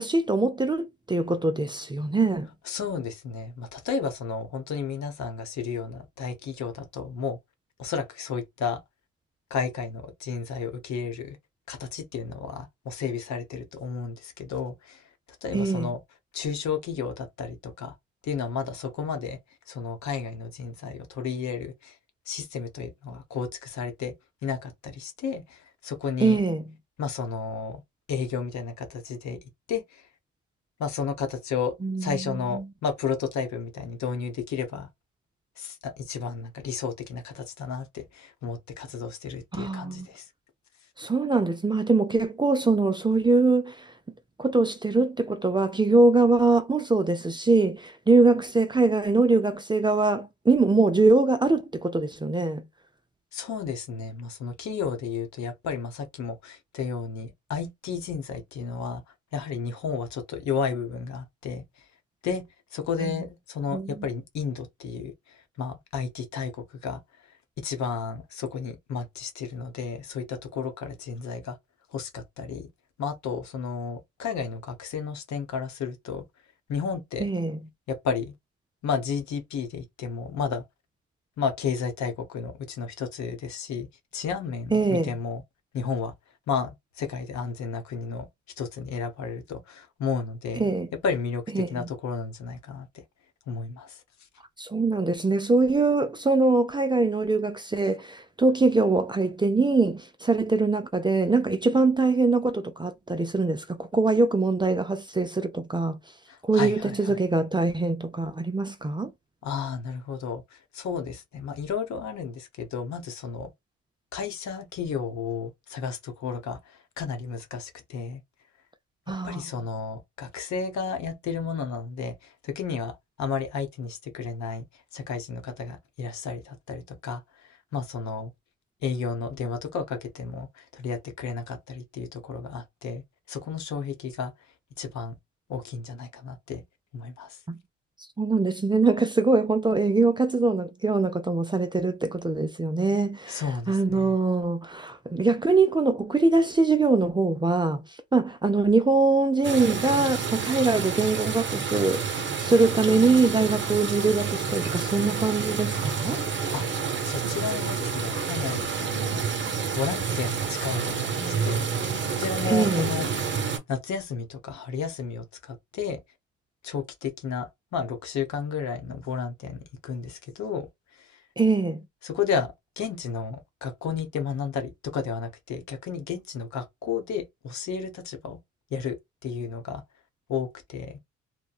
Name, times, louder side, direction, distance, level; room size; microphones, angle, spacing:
voice 1, 0.0-2.5 15.5-15.9 26.2-26.6 31.8-32.7 39.5-40.1 41.0-43.9 44.4-52.6 63.0-63.1 63.7-64.0 77.2-77.6 84.7-85.1 90.6-90.9 91.6-91.9 94.6-106.0 106.4-109.1 119.1-119.4 137.5-137.6 138.2-147.8 148.1-156.2 162.5-162.9 171.4-171.8, right 3 dB, 15° right, 0.4 m, -23 dB
voice 2, 2.6-7.4 7.8-8.8 9.5-11.4 11.7-15.0 15.4-16.0 16.3-18.0 18.2-19.4 19.7-21.9 22.3-24.1 24.4-26.4 27.0-27.8 28.1-29.4 29.7-30.1 30.8-34.9 35.6-40.3 53.3-59.0 59.3-61.6 62.2-67.0 67.6-71.6 71.9-72.7 73.0-76.2 76.7-77.3 77.9-78.3 78.8-80.6 81.4-83.9 84.1-85.4 85.7-86.1 86.5-88.3 88.6-90.7 91.0-93.0 93.5-94.0 106.3-107.2 109.4-113.5 114.1-118.2 119.2-124.6 124.9-128.3 128.8-133.0 133.3-134.3 134.8-135.2 135.5-136.6 136.9-137.4 143.3-144.1 156.5-156.6 157.0-159.3 159.7-161.7 162.0-163.1 163.7-166.0 166.6-170.7 170.9-171.2 172.0-178.4 178.7-179.0 179.2-179.8 180.3-181.0, left 6 dB, 65° left, 0.9 m, -32 dB
sound 1, 149.4-163.6, right 6 dB, 40° right, 0.8 m, -29 dB
2.9 x 2.1 x 2.3 m
cardioid pair, 90°, 30 cm